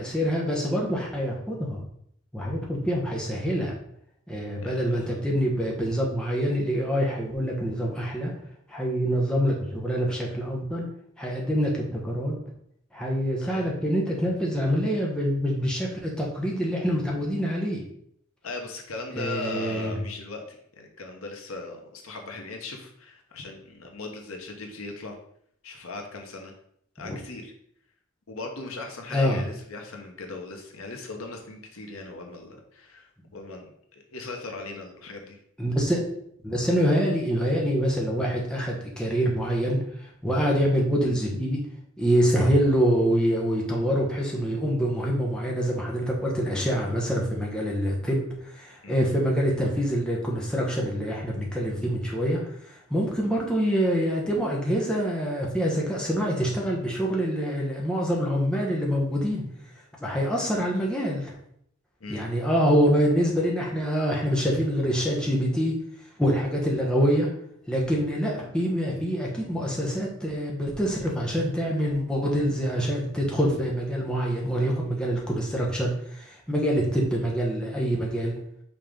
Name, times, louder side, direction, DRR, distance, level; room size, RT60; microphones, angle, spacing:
voice 1, 0.0-1.8 2.3-3.7 4.3-8.3 8.7-10.8 11.2-12.3 12.9-17.8 19.1-19.9 27.0-27.2 29.1-29.4 35.6-36.0 36.4-41.6 42.0-59.4 60.0-61.3 62.1-65.7 66.2-67.3 67.6-78.3, equal, 5° left, -3 dB, 1.1 m, -25 dB
voice 2, 4.6-5.1 13.4-13.7 18.4-25.2 25.6-26.5 26.9-27.5 28.3-35.4 48.8-49.0 60.5-60.6 62.0-62.2, left 3 dB, 90° left, 3 dB, 1.2 m, -38 dB
5.7 x 3.5 x 5.1 m, 0.68 s
head